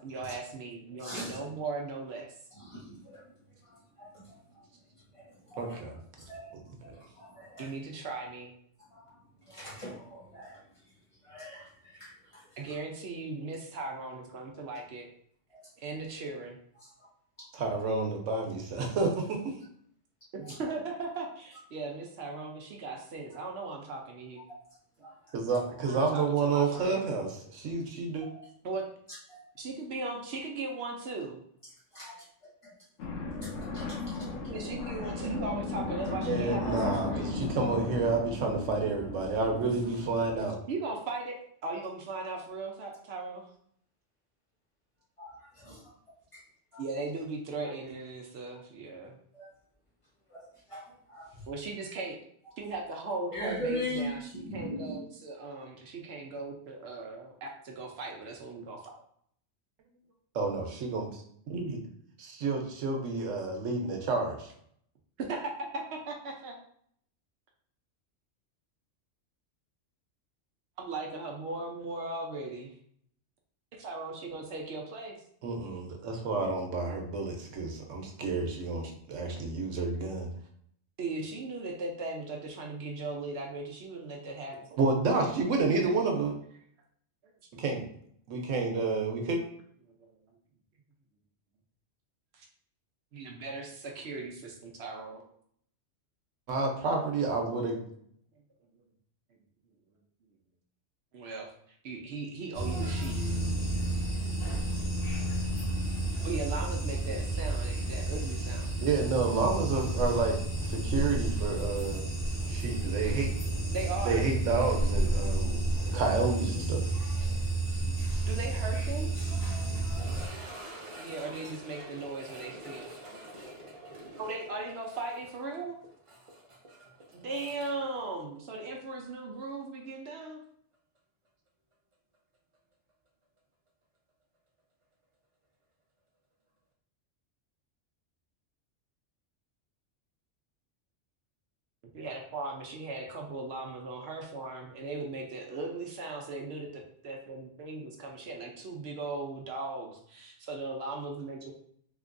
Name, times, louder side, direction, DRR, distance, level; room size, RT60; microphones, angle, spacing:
voice 1, 0.0-2.3 7.6-8.5 12.6-15.1 15.8-16.6 20.3-24.4 25.9-27.0 28.6-28.8 29.6-31.4 34.5-37.4 40.7-43.5 46.8-49.2 51.5-52.2 52.6-54.2 54.5-58.9 65.2-66.6 70.8-72.7 73.7-75.2 81.0-84.7 85.7-85.9 87.2-87.3 89.8-90.1 92.3-92.5 93.1-95.2 101.1-103.4 106.2-108.7 113.7-114.3 118.3-119.1 121.0-122.9 124.2-125.8 127.1-130.4 141.9-151.5, right 3 dB, 65° right, 1 dB, 0.8 m, -38 dB
voice 2, 1.0-1.4 2.5-5.8 6.2-7.7 8.8-12.8 15.5-15.7 16.8-17.1 17.4-17.5 20.4-20.6 24.7-26.1 28.2-28.5 29.1-29.4 31.9-32.7 33.3-34.5 45.2-45.9 46.3-46.4 46.7-46.8 49.3-49.5 50.3-51.5 52.4-52.6 53.3-55.0, equal, 30° left, -6 dB, 0.8 m, -43 dB
voice 3, 5.6-5.9 17.6-19.5 25.3-28.2 36.3-40.6 60.3-61.8 62.2-64.5 75.4-80.3 84.8-86.4 87.5-87.8 88.3-89.4 96.5-97.8 108.8-112.1 112.5-113.3 114.0-115.6 115.9-116.8, right 4 dB, 85° right, 2 dB, 1.0 m, -30 dB
sound 1, 33.0-40.4, left 3 dB, 75° left, 0.9 m, -36 dB
sound 2, 102.5-120.3, right 2 dB, 55° left, 1.4 m, -31 dB
sound 3, 119.9-128.9 129.1-129.2 129.8-129.9 132.5-132.6, right 1 dB, 40° right, 0.5 m, -47 dB
3.4 x 2.9 x 2.5 m, 0.65 s
omnidirectional pair, 1.2 m